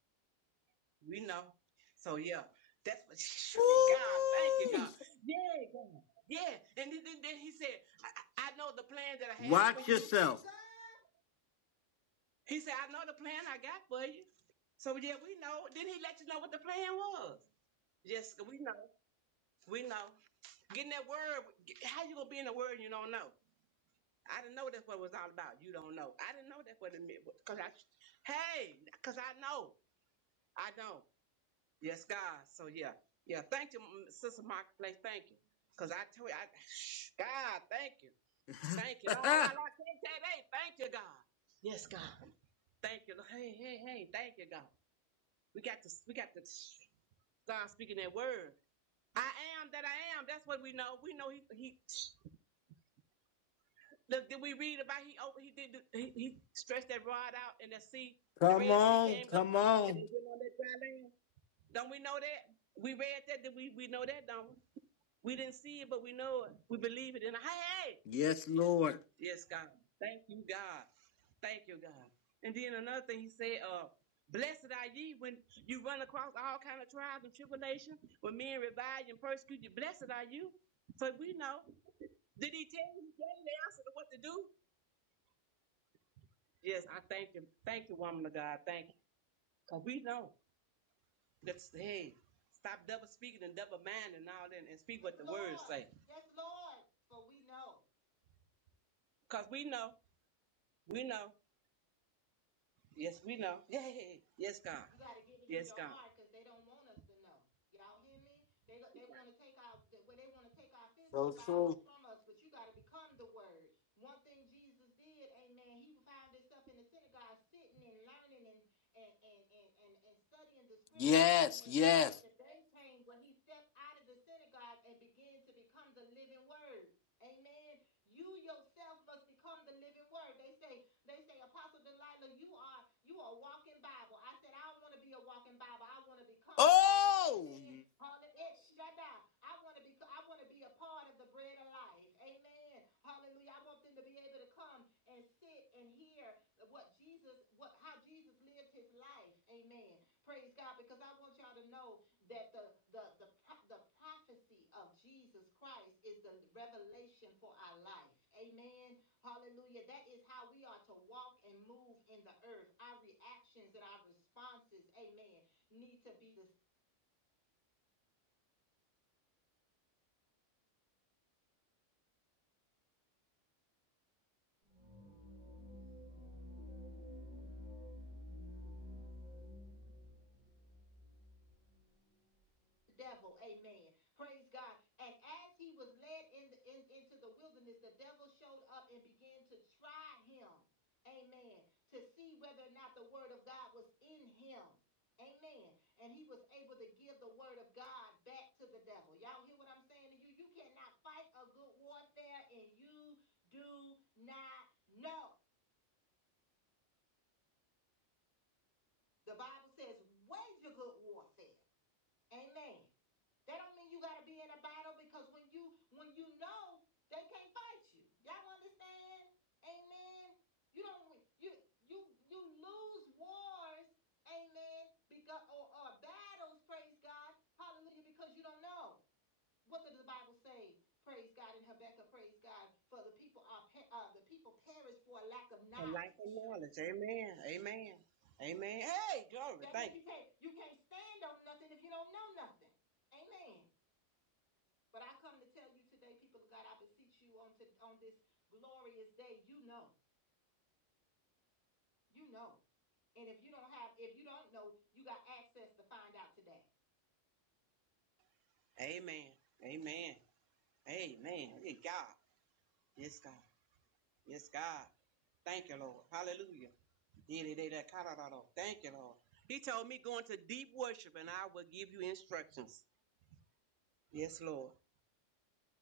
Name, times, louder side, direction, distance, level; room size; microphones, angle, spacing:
voice 1, 1.0-1.5 2.0-6.0 6.3-10.1 12.5-14.3 14.8-17.4 18.0-18.9 19.7-23.3 24.3-29.7 30.6-31.0 31.8-33.0 33.3-35.4 35.8-38.1 38.8-41.2 41.6-42.3 42.8-44.7 45.5-46.8 47.5-48.5 49.1-52.1 53.8-58.1 58.5-59.4 59.9-61.1 61.7-64.6 65.2-68.0 69.2-71.1 71.4-72.1 72.4-73.9 74.3-80.5 81.0-81.6 82.0-82.1 82.4-84.5 86.6-88.9 89.7-90.3 91.4-92.2 92.6-95.8 99.3-99.9 100.9-101.3 103.0-105.0 105.5-106.0 109.1-109.2 235.8-238.0 238.4-239.9 258.8-260.2 260.9-262.1 263.0-263.4 264.3-264.9 265.5-266.7 267.3-269.1 269.5-272.8 274.1-274.7, right 10 dB, 90° right, 1.0 m, -44 dB
voice 2, 3.5-4.9 9.4-10.4 38.5-38.8 39.1-39.5 58.4-60.0 68.1-69.0 111.1-111.7 121.0-122.2 136.6-137.8, left 10 dB, 85° left, 1.0 m, -30 dB
voice 3, 9.8-11.0 95.0-95.8 96.1-96.8 97.1-97.8 105.0-107.4 107.7-108.4 108.7-113.7 114.0-118.7 118.9-121.0 121.4-121.8 122.1-126.9 127.2-127.8 128.0-166.5 182.9-190.6 191.0-191.6 191.9-194.7 195.2-203.2 203.5-205.3 209.3-211.6 212.3-212.9 213.5-216.8 217.1-219.3 219.6-220.3 220.7-223.9 224.2-229.0 229.7-230.7 231.1-236.0 239.6-242.7 243.1-243.7 244.9-248.1 248.5-249.9 252.1-252.5 253.1-256.6, left 1 dB, 30° left, 3.1 m, -56 dB
sound 1, 174.7-181.9, left 1 dB, 35° right, 1.8 m, -52 dB
11.5 x 10.0 x 2.3 m
omnidirectional pair, 1.3 m